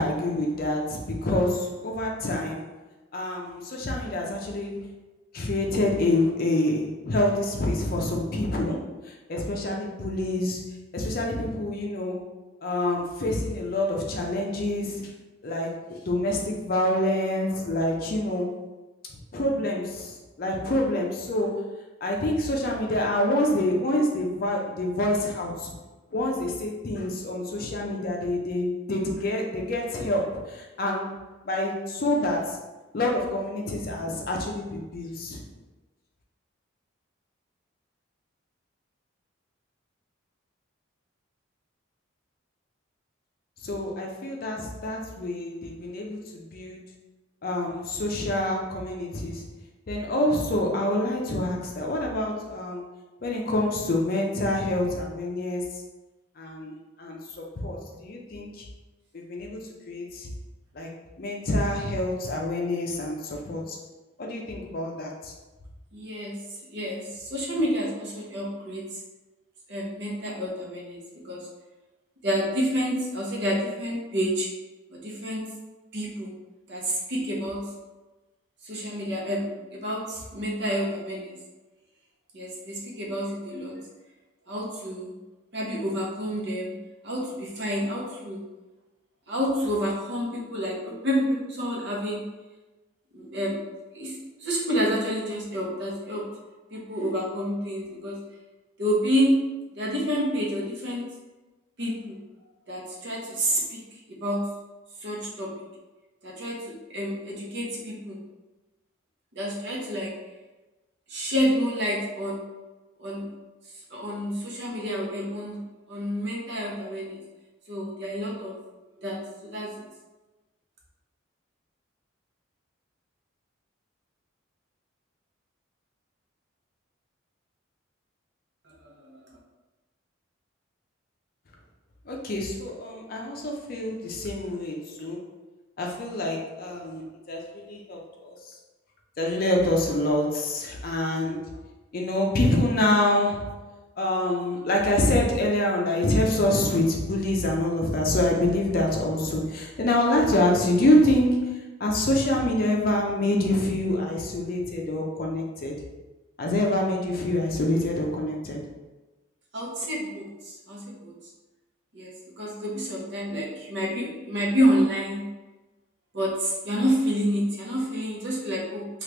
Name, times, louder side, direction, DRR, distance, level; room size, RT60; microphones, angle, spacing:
voice 1, 0.0-2.7 3.1-4.9 5.3-10.6 10.9-12.2 12.6-15.1 15.4-18.5 19.3-21.7 22.0-25.7 26.1-31.1 31.4-32.6 32.9-35.4 43.6-46.8 47.4-49.5 49.9-52.8 53.2-55.7 56.4-58.6 59.1-59.6 59.9-60.3 60.7-63.8 64.2-65.3 132.1-135.2 135.8-138.5 139.2-141.6 141.9-143.5 144.0-155.8 156.4-158.6, left 1 dB, 45° left, 0 dB, 0.5 m, -26 dB
voice 2, 65.9-66.4 66.7-69.0 69.7-71.5 72.2-74.5 74.9-75.4 75.9-76.3 76.7-77.6 78.6-81.4 82.3-83.7 84.5-85.1 85.5-86.7 87.0-88.4 89.3-92.2 93.1-93.6 93.9-96.2 96.7-98.2 98.8-99.4 99.7-101.0 101.8-102.2 102.7-103.8 104.1-104.4 105.0-105.5 106.2-108.2 109.3-110.1 111.1-112.4 113.0-113.3 113.9-115.6 115.9-117.2 117.7-118.5 119.0-119.2 119.5-119.8 128.8-129.2 159.5-161.1 161.9-162.1 162.4-165.2 166.1-168.9, equal, 55° right, -4 dB, 0.8 m, -28 dB
2.9 x 2.4 x 3.3 m, 1.1 s
head